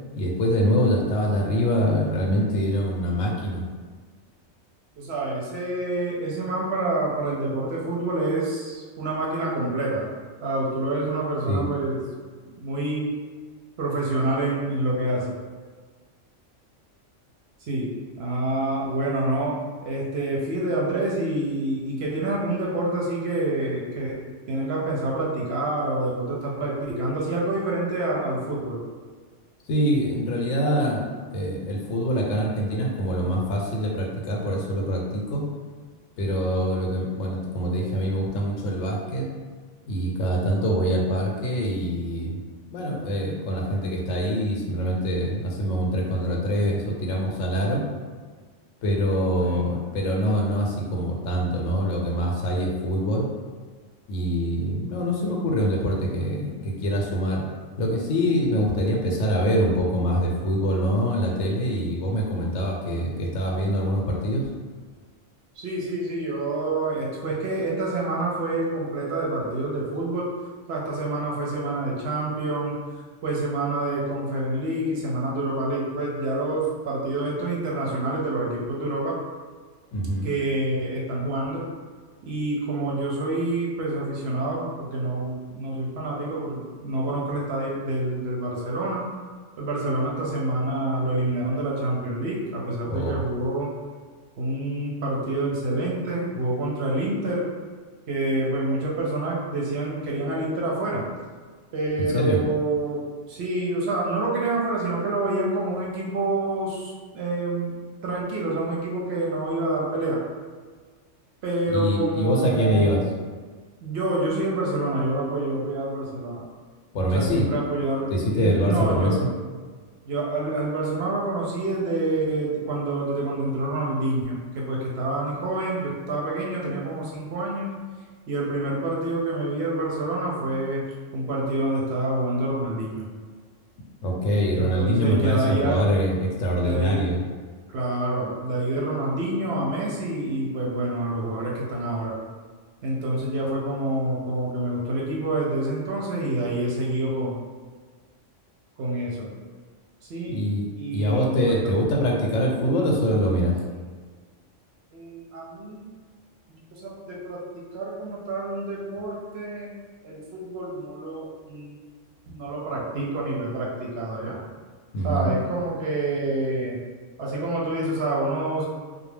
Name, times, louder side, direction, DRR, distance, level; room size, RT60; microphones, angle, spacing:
voice 1, 0.1-3.6 11.5-11.6 29.7-31.1 31.3-35.4 36.2-39.3 39.9-42.4 42.7-47.8 48.8-53.3 54.1-57.4 57.8-64.5 79.9-80.3 92.9-93.2 102.1-102.4 111.7-113.0 116.9-117.5 118.1-119.3 134.0-137.2 150.3-150.6 150.9-153.6 164.9-165.4, equal, 85° left, -1 dB, 0.9 m, -24 dB
voice 2, 5.0-10.1 10.4-12.0 12.5-13.1 13.8-15.3 17.7-17.9 18.2-24.2 24.5-28.8 49.2-49.6 65.6-70.3 70.7-72.8 73.2-79.2 80.2-81.6 82.2-89.0 89.6-93.7 94.4-97.5 98.1-101.0 101.7-103.0 103.3-107.8 108.0-110.2 111.4-113.1 113.8-116.4 117.1-119.2 120.1-127.7 128.3-130.8 131.1-133.1 134.5-135.8 136.5-137.0 137.7-142.1 142.8-147.4 148.8-149.3 150.1-150.4 150.8-151.7 154.9-155.9 156.5-159.7 160.0-161.8 162.3-164.4 165.0-166.8 167.2-168.7, right 2 dB, 65° right, -4 dB, 0.7 m, -27 dB
2.3 x 2.1 x 3.2 m, 1.5 s
omnidirectional pair, 1.3 m